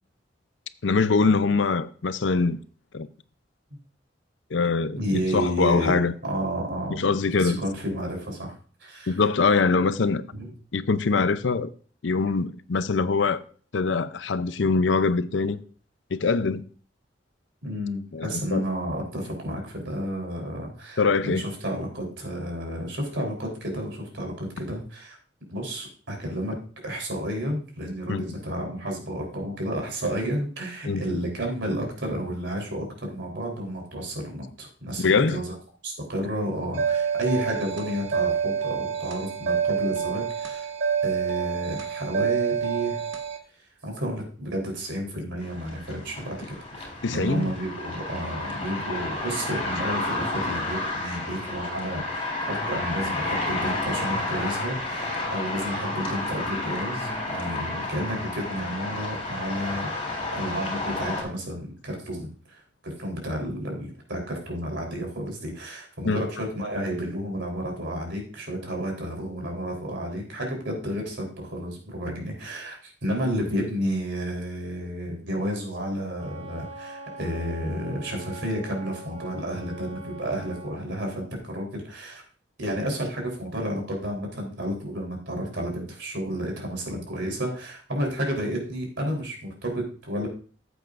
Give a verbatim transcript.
انا مش بقول ان هم مثلا آه، ي... يتصاحبوا او ي... حاجه. آه مش آه قصدي بس كده. يكون في معرفة، صح. بالظبط اه، يعني لو مثلا يكون في معرفه، يقوم مثلا لو هو ابتدى حد فيهم يعجب بالتاني يتقدم. مم. حاسس إن آه، أنا أتفق معاك في ده. انت رايك أنا ايه؟ شفت علاقات آه، شفت علاقات كده وشفت علاقات كده. بص هكلمك إحصائيا لأني راجل مم. بتاع محاسبة وأرقام كده. إحصائيا مم. اللي كمل أكتر أو اللي عاشوا أكتر مع بعض هم بتوع الصالونات، الناس اللي بجد؟ اتجوزت مستقرة. آه، أي حاجة بنيت على الحب أو التعارف ما قبل الزواج. آه، حوالي ممكن أقول لك بجد تسعين في المية ما نفعتش بعد كده. لأن هما تسعين؟ بيبقوا آه بيبقوا بص، النهاية في الآخر يا بيبقوا يا بيبقوا على حب. أنا لازم أحب البنت عشان أتجوزها، أو لازم أحب البنت قبل الجواز. يعني كأنك بتبني عمارة على العمود بتاعتها مثلا كرتون، الكرتون بتاع ال... بتاع الكرتونة العادية خالص دي. فمجرد مم. شوية مية هيبلوهم العمارة تقع عليك، شوية هواء يطيروهم العمارة تقع عليك، حاجة بجد غير ثابتة خالص بربع جنيه. إنما اللي بيبني آه، جوازه على آه، شفافية كاملة في موضوع الأهل ده، إن بيبقى أهلك وأهلها، فأنت كراجل. يعني أسهل حاجة في موضوع العلاقات ده عامة، تعالى تقول أنا اتعرفت على بنت في الشغل لقيتها مثلا كويسة، عملت حاجة ضايقتني، أنا مش مرتبط ولا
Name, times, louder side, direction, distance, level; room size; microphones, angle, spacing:
voice 1, 0.8-2.6 2.9-3.1 4.5-6.1 6.9-7.6 9.1-10.2 10.7-11.7 12.0-13.4 13.7-15.6 16.1-16.6 18.1-18.6 21.0-21.5 28.1-28.2 30.9-31.1 35.0-35.4 47.0-47.5 66.1-66.2, left 4 dB, 75° left, 0.6 m, -23 dB
voice 2, 5.0-7.0 7.3-8.5 8.8-9.2 10.3-10.5 17.6-25.2 25.5-26.6 26.8-35.5 35.8-40.7 41.0-43.0 43.8-59.9 60.3-82.2 82.6-90.3, equal, 70° right, 3.7 m, -31 dB
sound 1, 36.7-43.4, right 7 dB, 90° right, 1.7 m, -27 dB
sound 2, 45.4-61.2, left 2 dB, 30° left, 4.4 m, -31 dB
Wind instrument woodwind instrument, 76.2-80.8, right 2 dB, 40° right, 1.7 m, -42 dB
15.0 x 8.2 x 2.6 m
head